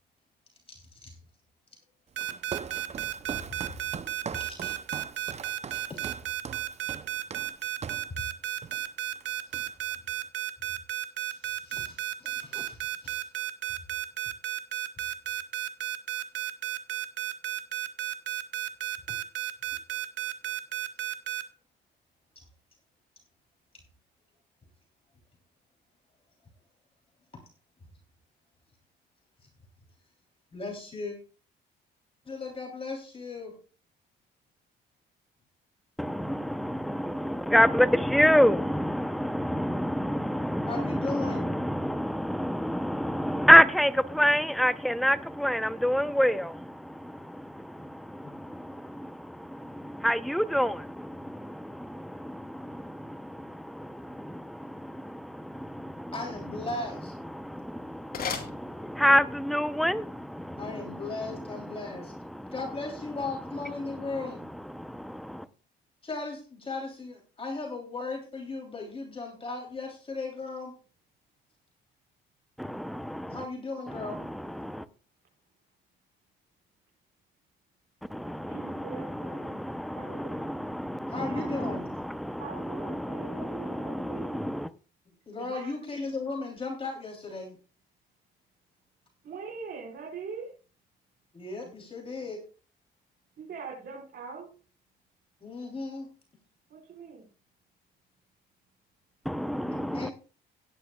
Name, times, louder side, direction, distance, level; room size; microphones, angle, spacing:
voice 1, 0.7-1.1 3.5-3.8 4.3-4.7 5.9-6.1 9.4-9.5 11.3-13.3 19.1-19.2 30.5-31.2 32.2-33.5 40.7-41.5 56.1-57.1 60.6-62.1 62.5-64.4 66.0-70.7 73.3-74.2 81.1-81.9 85.3-87.6 91.3-92.4 95.4-96.1 99.7-100.1, left 3 dB, 30° left, 3.1 m, -37 dB
Walk footsteps, 2.2-8.1 8.6-8.9 9.2-10.0, right 7 dB, 35° right, 0.6 m, -41 dB
sound 1, 2.2-21.4, right 13 dB, 80° right, 1.1 m, -33 dB
voice 2, 36.0-56.1 57.2-62.5 64.7-65.5 72.6-73.4 73.9-74.9 78.1-84.7 99.2-100.1, equal, ahead, 0.7 m, -28 dB
sound 2, 57.9-59.3, left 6 dB, 55° left, 3.3 m, -38 dB
voice 3, 78.5-79.6 79.9-80.5 81.3-81.4 82.4-84.5 85.4-85.7 89.2-90.5 91.6-91.7 93.4-94.5 96.7-97.3, right 5 dB, 60° right, 4.8 m, -42 dB
17.0 x 10.0 x 2.3 m
cardioid pair, 90°, 19 cm